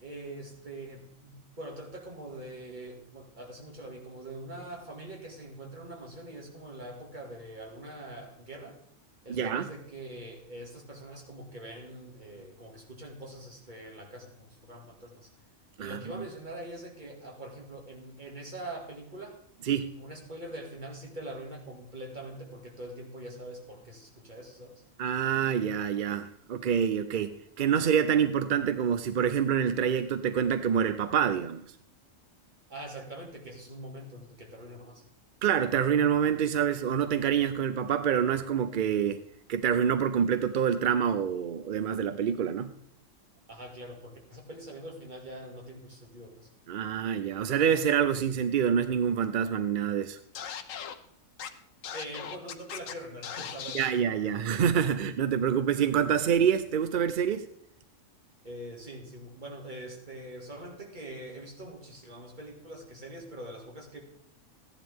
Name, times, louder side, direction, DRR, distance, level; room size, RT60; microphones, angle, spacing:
voice 1, 0.0-8.8 9.2-15.3 15.8-19.4 20.0-24.8 32.7-35.0 43.5-46.5 51.9-53.9 58.4-64.0, right 1 dB, 35° right, 0 dB, 2.4 m, -43 dB
voice 2, 9.3-9.6 15.8-16.0 19.6-19.9 25.0-31.6 35.4-39.2 39.5-42.7 46.7-50.2 53.7-57.5, right 8 dB, 60° right, 11 dB, 0.5 m, -26 dB
Scratching (performance technique), 50.3-50.9 51.4-51.5 51.8-52.9 53.2-53.9, left 8 dB, 80° left, 1.2 m, -38 dB
14.5 x 10.5 x 3.5 m, 0.67 s
omnidirectional pair, 1.4 m